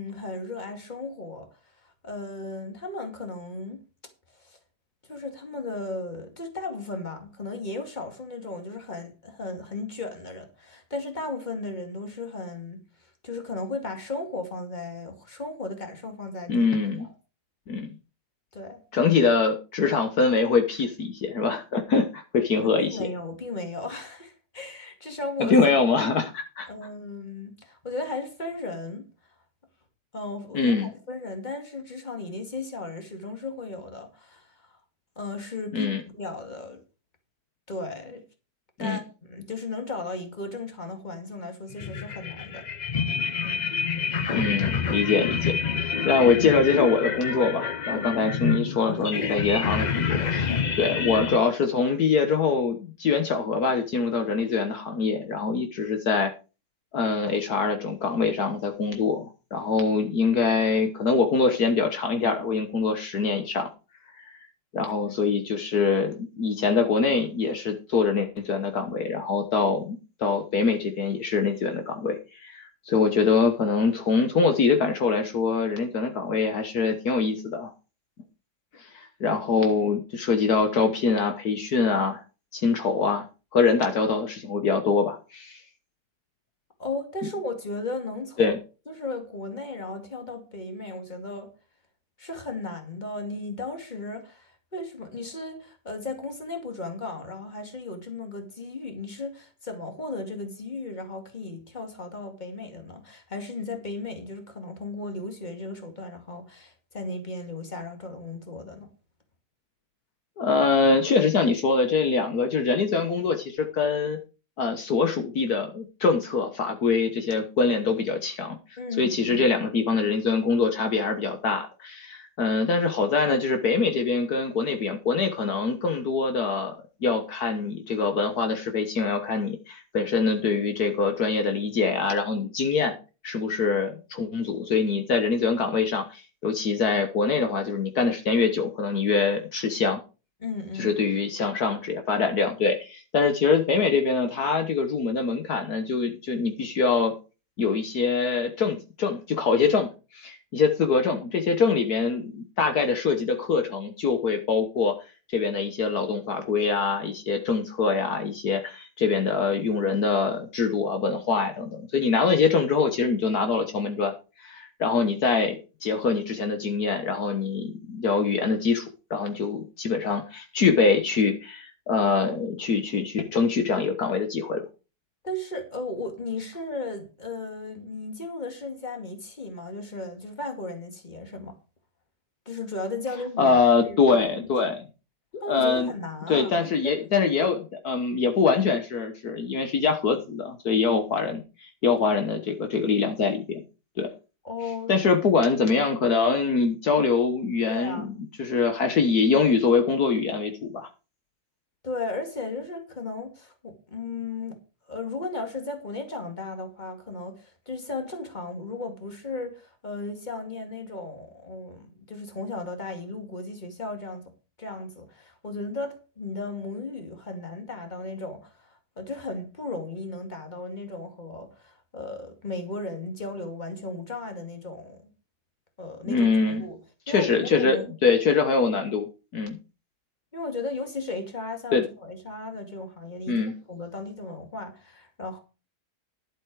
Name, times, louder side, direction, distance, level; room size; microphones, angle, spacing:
voice 1, 0.0-1.5 1.8-3.8 4.4-4.6 5.1-16.7 17.0-17.1 18.5-18.8 22.6-25.6 26.7-29.1 30.1-34.8 35.2-36.8 37.7-38.2 38.8-42.7 43.4-43.6 47.9-48.1 48.8-49.2 65.0-65.2 86.8-88.6 88.9-91.5 92.2-108.9 118.8-119.5 140.4-141.0 175.2-181.6 182.5-183.6 183.8-184.1 185.4-187.0 194.4-195.0 197.7-198.1 201.8-204.6 204.9-214.2 214.6-225.1 225.8-226.8 227.1-227.9 230.3-235.4, left 3 dB, 25° left, 2.3 m, -35 dB
voice 2, 16.5-17.1 17.7-17.9 18.9-23.0 25.4-26.7 30.5-30.9 35.7-36.0 38.8-39.0 44.3-56.3 56.9-63.7 64.2-64.3 64.7-77.7 78.8-82.2 82.5-83.2 83.5-85.6 88.4-88.6 110.4-114.2 114.6-126.7 127.0-132.9 133.2-140.0 140.8-147.1 147.6-155.0 155.3-164.1 164.4-165.6 165.8-174.6 183.4-184.8 185.5-185.9 186.3-193.6 194.0-194.1 194.9-198.0 198.4-200.9 226.0-226.6 227.1-229.1 229.3-229.6 231.7-231.8 233.3-233.5, left 5 dB, 70° left, 1.7 m, -24 dB
sound 1, 41.7-51.4, left 6 dB, 90° left, 0.4 m, -27 dB
11.5 x 8.2 x 4.7 m
omnidirectional pair, 1.7 m